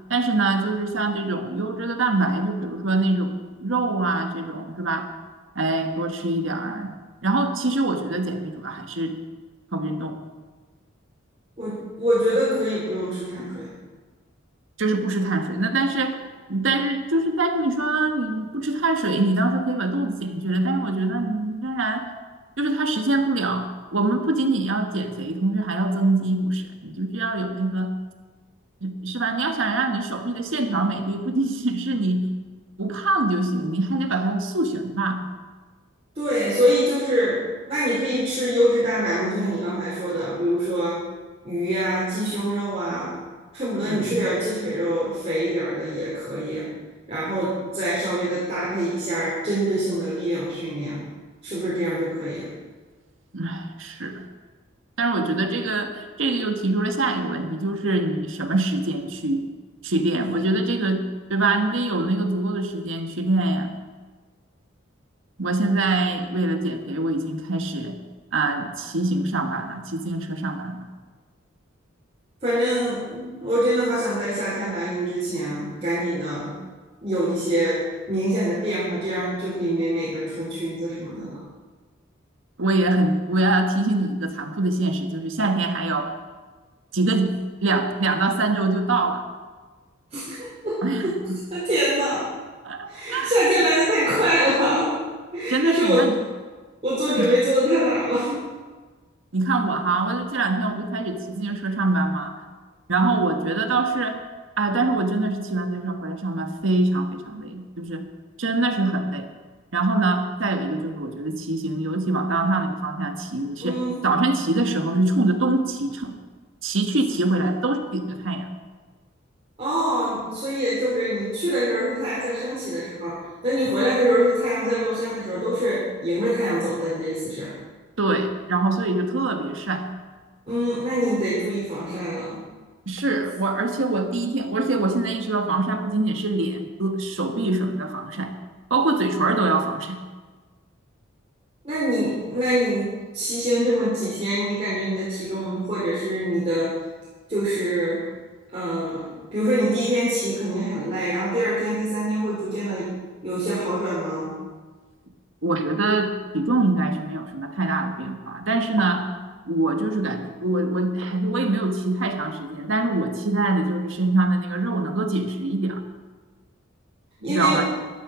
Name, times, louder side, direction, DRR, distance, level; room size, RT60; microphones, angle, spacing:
voice 1, 0.1-3.3 3.6-5.1 5.5-6.9 7.2-9.1 9.7-10.2 14.8-16.2 16.5-22.1 22.6-27.9 28.8-32.2 32.8-35.2 43.8-44.3 53.3-54.2 55.0-59.4 59.8-61.0 61.3-63.7 65.4-67.9 68.3-70.9 82.6-86.1 86.9-87.3 87.6-89.2 90.8-91.4 92.6-93.3 95.5-96.2 97.1-97.3 99.3-102.3 102.9-104.2 104.6-108.0 108.4-109.3 109.7-113.8 114.0-116.1 116.6-118.5 128.0-130.0 132.9-138.3 138.7-140.0 155.4-159.1 159.4-165.8 167.2-167.7, right 2 dB, 80° right, 5 dB, 1.5 m, -24 dB
voice 2, 11.6-13.7 36.2-41.0 41.4-43.2 43.5-46.7 47.1-51.1 51.4-52.5 72.4-76.6 77.0-81.4 90.1-91.2 91.5-92.3 92.9-95.0 95.3-96.1 96.8-98.4 113.6-114.0 119.6-127.5 130.5-132.4 141.6-146.8 147.3-148.1 148.5-152.9 153.2-154.3 167.2-167.6, equal, 30° right, -8 dB, 3.6 m, -24 dB
12.0 x 12.0 x 6.2 m, 1.4 s
head